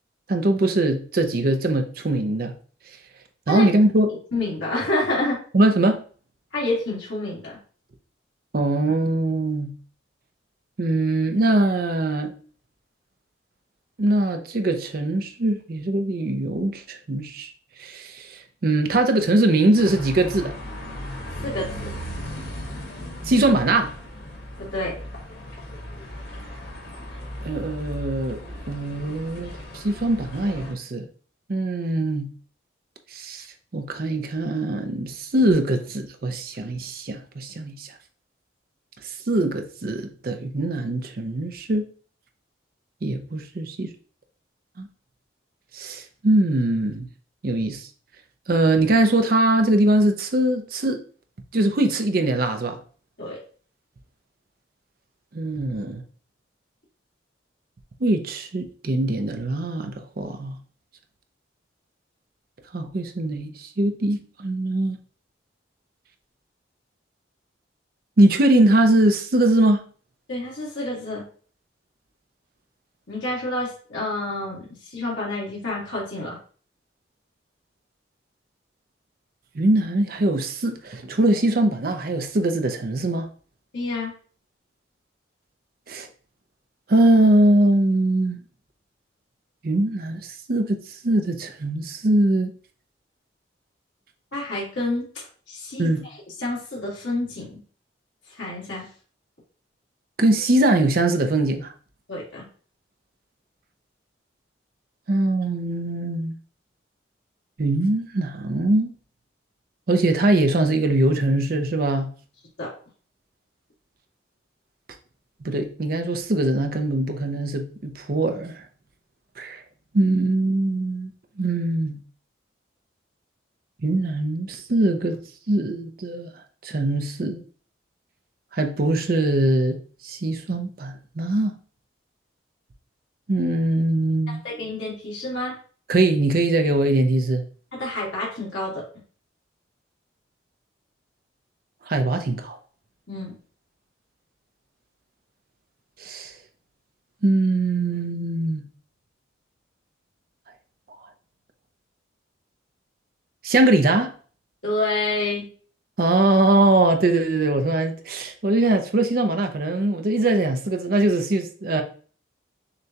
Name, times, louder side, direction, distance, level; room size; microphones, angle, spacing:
voice 1, 0.3-2.5 3.5-4.1 5.5-6.0 8.5-9.7 10.8-12.3 14.0-17.5 17.8-20.5 23.2-23.9 27.4-31.1 31.5-32.3 33.1-33.5 33.7-37.9 39.3-41.9 43.0-43.9 44.8-44.9 45.7-47.1 47.4-47.9 48.5-51.0 51.5-52.8 55.3-56.0 58.0-60.6 62.7-65.0 68.2-69.8 79.5-83.3 85.9-86.1 86.9-88.4 89.6-92.5 95.8-96.0 100.2-101.7 105.1-106.3 107.6-108.9 109.9-112.1 115.4-118.6 119.4-119.6 119.9-121.1 121.4-122.0 123.8-125.2 125.5-126.3 126.6-127.4 128.5-129.8 130.0-131.5 133.3-134.4 135.9-137.4 141.9-142.6 146.0-146.4 147.2-148.7 151.0-151.1 153.4-154.1 156.0-161.8, right 2 dB, 50° right, 0.5 m, -22 dB
voice 2, 4.3-5.4 6.5-7.6 21.4-21.9 24.6-25.0 53.2-53.4 70.3-71.2 73.1-76.4 83.7-84.1 94.3-95.1 95.5-95.9 96.4-97.6 98.3-98.9 102.1-102.4 112.6-112.7 134.4-135.5 137.8-138.8 143.1-143.3 154.6-155.5, left 2 dB, 85° left, 1.9 m, -28 dB
sound 1, 19.7-30.7, left 1 dB, 55° left, 1.4 m, -36 dB
6.6 x 2.3 x 2.8 m
head